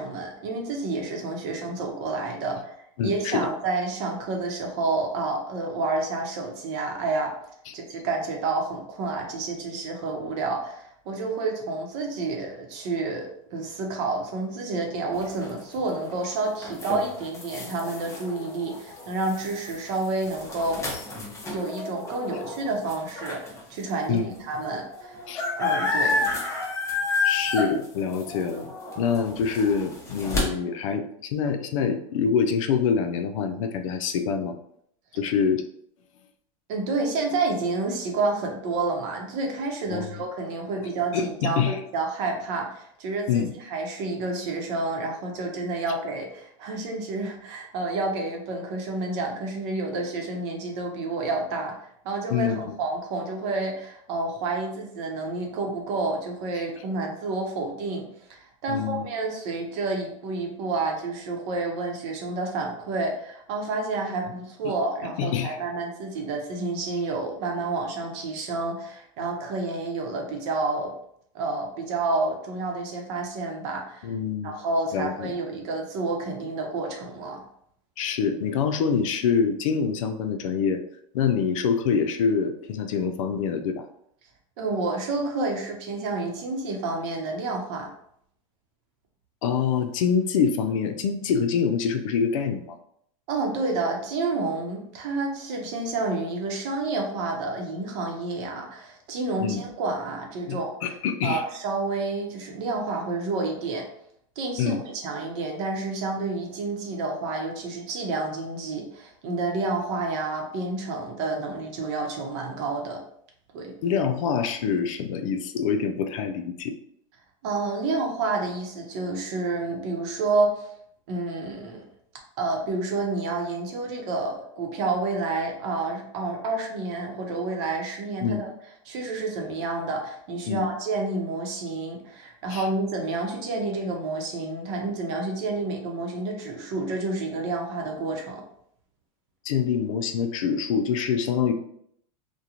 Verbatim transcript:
我们因为自己也是从学生走过来的，也嗯，是的。想在上课的时候，啊，呃，玩儿一下手机啊，哎呀，就是感觉到很困啊，这些知识很无聊。我就会从自己去，呃，思考，从自己的点，我怎么做能够稍提高一点点他们的注意力，能让知识稍微能够有一种更有趣的方式去传递给嗯。他们。嗯，对。是，了解了。那就是你还现在现在如果已经授课两年的话，你现在感觉还习惯吗？就是嗯，对，现在已经习惯很多了嘛。最开始的时候哦。肯定会比较紧张，会比较害怕，觉着自己嗯。还是一个学生，然后就真的要给甚至，呃，要给本科生们讲课，甚至有的学生年纪都比我要大，然后就会很嗯。惶恐，就会，呃，怀疑自己的能力够不够，就会充满自我否定。但后嗯。面随着一步一步啊，就是会问学生的反馈，然后发现还不错，然后才慢慢自己的自信心有慢慢往上提升，然后科研也有了比较呃，比较重要的一些发现吧，然嗯，后才了解。会有一个自我肯定的过程了。是，你刚刚说你是金融相关的专业，那你授课也是偏向金融方面的，对吧？呃，我授课也是偏向于经济方面的量化。哦，经济方面，经济和金融其实不是一个概念吗？嗯，对的，金融它是偏向于一个商业化的银行业呀，金融监嗯。管啊，这种，呃，稍微就是量化会弱一点，定性会嗯。强一点。但是相对于经济的话，尤其是计量经济，你的量化呀，编程的能力就要求蛮高的，对。量化是什么意思？我有点不太理解。呃，量化的意思就是比如说，嗯，呃，比如说你要研究这个股票未来，啊，啊，二十年或者未来十年它的嗯。趋势是怎么样的，你需要嗯。建立模型，然后你怎么样去建立这个模型，它你怎么样去建立每个模型的指数，这就是一个量化的过程。建立模型的指数，就是相当于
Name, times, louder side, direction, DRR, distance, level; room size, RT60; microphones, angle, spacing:
voice 1, 0.0-2.8 3.0-7.3 7.7-20.8 21.5-25.2 25.5-26.2 36.7-70.9 71.3-74.1 74.4-77.4 84.6-87.9 93.3-100.7 101.2-103.8 104.4-113.0 113.5-113.8 117.4-120.7 121.1-121.8 122.4-128.5 128.9-138.4, right 3 dB, 60° right, 1 dB, 0.7 m, -29 dB
voice 2, 3.0-3.5 7.7-7.8 24.1-24.3 25.3-25.4 27.2-34.6 35.1-35.6 39.9-40.2 41.1-41.8 43.3-43.5 52.3-52.6 58.7-59.0 65.2-65.6 74.0-74.5 74.9-75.3 78.0-80.8 81.1-83.8 89.4-92.8 99.4-99.6 100.5-101.4 104.6-104.8 113.8-116.7 128.2-128.4 130.5-130.7 132.5-132.6 139.4-141.5, left 6 dB, 75° left, 7 dB, 0.4 m, -25 dB
sound 1, 15.1-23.6 24.2-24.3 24.4-30.4, left 3 dB, 15° left, 0.7 m, -31 dB
2.4 x 2.2 x 2.8 m, 0.69 s
hypercardioid pair, 115°, 17 cm